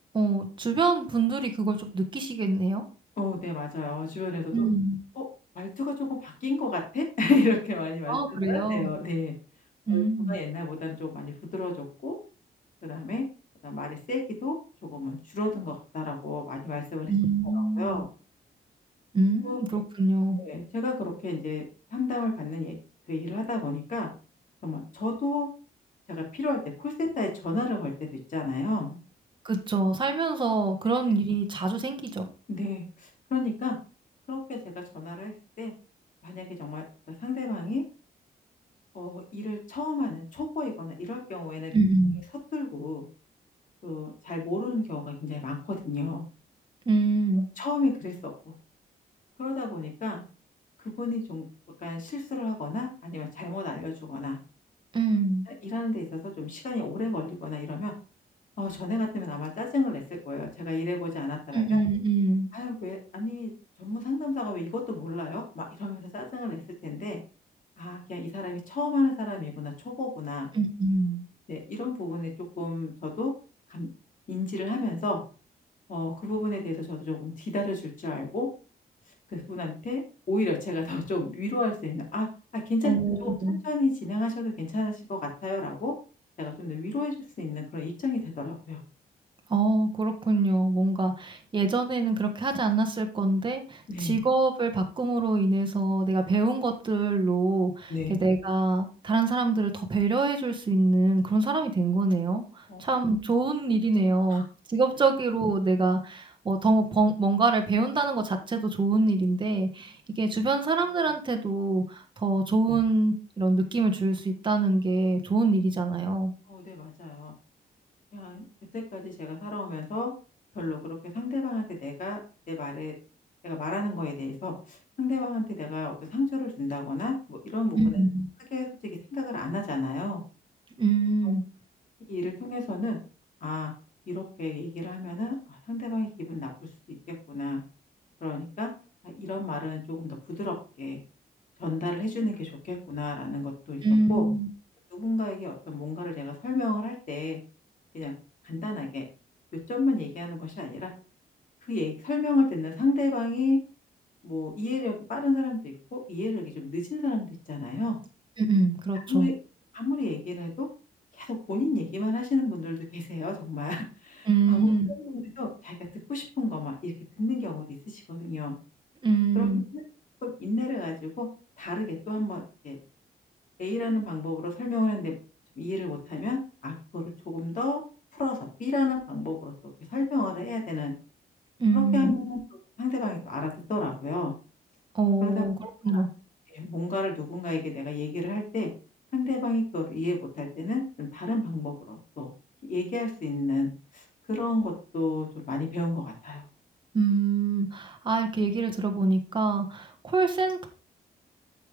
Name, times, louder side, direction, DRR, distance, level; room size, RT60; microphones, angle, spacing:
voice 1, 0.1-2.8 4.5-5.0 8.1-8.9 9.9-10.4 17.1-18.0 19.1-20.4 29.4-32.3 41.7-42.2 46.9-47.5 54.9-55.5 61.5-62.5 70.5-71.2 82.8-83.6 89.5-104.4 104.7-116.3 127.7-128.3 130.8-131.4 143.8-144.5 158.4-159.3 164.3-164.9 169.0-169.6 181.6-182.1 184.9-186.1 196.9-200.7, right 3 dB, 30° right, 4 dB, 1.6 m, -25 dB
voice 2, 3.2-4.5 5.1-5.2 5.5-9.3 9.9-10.0 10.3-12.2 12.8-13.2 13.6-14.5 14.8-17.1 17.5-18.0 19.4-19.6 20.4-21.6 21.9-22.7 23.1-24.1 24.6-25.5 26.1-27.9 28.3-29.0 32.5-33.8 34.3-35.7 36.2-36.8 37.2-37.8 38.9-41.7 42.5-43.1 43.8-46.2 47.6-48.5 49.4-50.2 50.8-51.4 51.8-54.4 55.6-57.9 58.6-61.8 62.5-63.5 63.8-67.2 67.8-70.5 71.5-72.3 72.6-73.3 73.7-73.9 74.3-75.2 75.9-78.5 79.3-80.0 80.3-82.3 82.7-82.9 83.2-85.9 86.4-88.8 93.9-94.2 97.9-98.2 102.7-102.8 104.3-104.4 116.5-117.3 118.1-118.4 118.7-120.1 120.5-122.2 122.5-122.9 123.4-128.0 128.5-130.2 132.1-133.0 133.4-133.7 134.1-136.5 136.9-137.6 138.2-138.7 139.0-141.0 141.6-143.8 144.1-144.2 144.9-147.4 147.9-148.1 148.4-149.1 149.7-150.9 151.6-153.6 154.2-158.0 159.1-159.3 159.7-160.7 161.1-164.7 165.0-165.8 166.1-168.5 169.3-169.8 170.2-171.3 171.6-172.8 173.6-175.2 175.6-177.8 178.1-179.5 179.9-180.9 181.7-182.4 182.8-184.3 185.2-185.4 186.5-188.7 189.1-192.3 192.7-193.7 193.9-196.5, left 2 dB, 50° left, 1 dB, 3.0 m, -31 dB
8.8 x 6.8 x 3.5 m, 0.35 s
wide cardioid pair, 155°, 17 cm